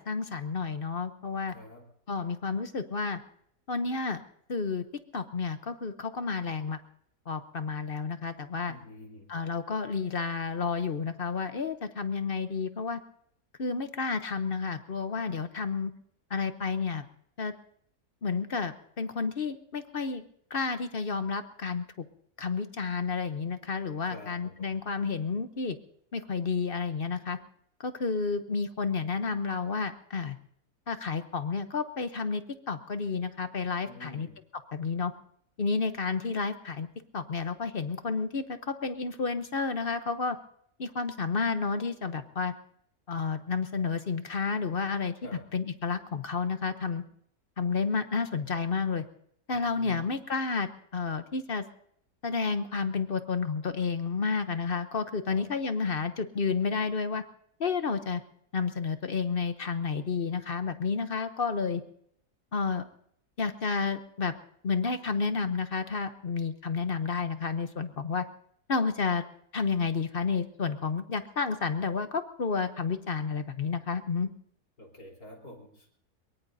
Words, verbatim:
สร้างสรรค์หน่อยเนาะ เพราะว่าครับ ก็มีความรู้สึกว่า ตอนเนี้ยสื่อ TikTok เนี่ย ก็คือเขาก็มาแรงมา พอประมาณแล้วนะคะ แต่ว่า อือ อ่า เราก็ลีลารออยู่นะคะว่า เอ๊ะ จะทำยังไงดี? เพราะว่าคือไม่กล้าทำน่ะค่ะ กลัวว่าเดี๋ยวทำอะไรไปเนี่ย จะเหมือนกับเป็นคนที่ไม่ค่อยกล้าที่จะยอมรับการถูกคำวิจารณ์ อะไรอย่างงี้นะคะ หรือว่าการแสดครับ งความเห็นที่ไม่ค่อยดี อะไรอย่างเงี้ยนะคะ ก็คือมีคนเนี่ยแนะนำเราว่า อ่า ถ้าขายของเนี่ย ก็ไปทำใน TikTok ก็ดีนะคะ ไปไลอฟื์ขายใน ม TikTok แบบนี้เนาะ ทีนี้ในการที่ไลฟ์ขายใน TikTok เนี่ย เราก็เห็นคนที่แบบเขาเป็น Influencer นะคะ เขาก็มีความสามารถเนาะที่จะแบบว่า เอ่อ นำเสนอสินค้า หรือว่าอะไรที่ครแบับ บเป็นเอกลักษณ์ของเขานะคะ ทำ ทำได้มาก น่าสนใจมากเลย แต่เราเนี่ยไม่อืม กล้า เอ่อ ที่จะแสดงความเป็นตัวตนของตัวเองมากอะนะคะ ก็คือตอนนี้ก็ยังหาจุดยืนไม่ได้ด้วยว่า เอ๊ะ เราจะนำเสนอตัวเองในทางไหนดีนะคะ แบบนี้นะคะ ก็เลย เอ่อ อยากจะแบบเหมือนได้คำแนะนำนะคะ ถ้ามีคำแนะนำได้นะคะ ในส่วนของว่า เราจะทำยังไงดีคะ? ในส่วนของอยากสร้างสรรค์ แต่ว่าก็กลัวคำวิจารณ์ อะไรแบบนี้นะคะ อือฮึ โอเคครับผม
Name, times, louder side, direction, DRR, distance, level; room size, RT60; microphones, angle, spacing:
voice 1, 0.0-1.5 2.1-3.2 3.7-4.2 4.5-4.8 5.1-6.8 7.3-8.7 9.3-13.0 13.6-15.9 16.3-17.0 17.4-17.5 18.2-20.2 20.5-21.8 22.4-25.8 26.1-27.4 27.8-30.4 30.9-34.3 34.7-35.1 35.6-36.9 37.1-40.4 40.8-42.5 43.1-45.1 45.5-47.0 47.6-49.0 49.5-51.6 52.2-57.2 57.6-58.2 58.5-61.8 62.5-62.8 63.4-64.3 64.6-68.2 68.7-69.2 69.5-74.3, left 5 dB, 45° left, 10 dB, 0.9 m, -31 dB
voice 2, 1.5-1.8 8.7-9.3 24.1-24.7 33.9-34.3 45.2-45.4 49.5-50.1 55.3-55.5 74.8-75.9, left 2 dB, 70° left, 0 dB, 4.3 m, -47 dB
22.5 x 22.5 x 2.7 m, 0.67 s
omnidirectional pair, 1.6 m